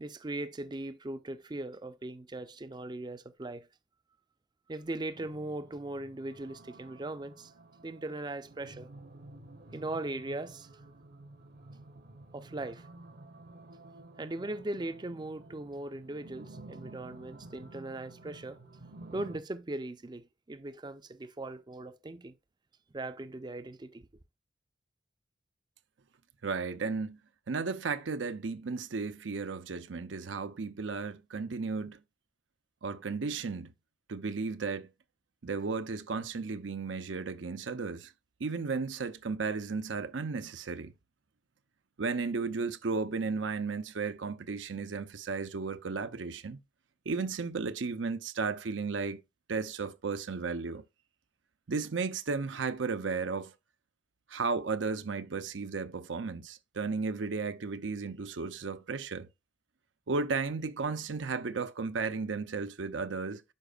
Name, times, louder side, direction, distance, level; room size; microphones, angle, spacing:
voice 1, 0.0-3.7 4.7-7.5 7.8-8.9 9.7-10.7 12.3-12.8 14.2-18.6 19.1-22.3 22.9-24.1, right 2 dB, 25° right, 0.5 m, -39 dB
sound 1, 5.2-19.4, right 2 dB, 55° right, 0.9 m, -51 dB
voice 2, 26.4-27.2 27.5-32.0 32.8-33.7 34.1-34.9 35.4-38.1 38.4-40.9 42.0-46.6 47.1-49.2 49.5-50.8 51.7-53.5 54.3-59.3 60.1-63.4, right 4 dB, 90° right, 0.6 m, -34 dB
11.5 x 5.0 x 2.4 m
head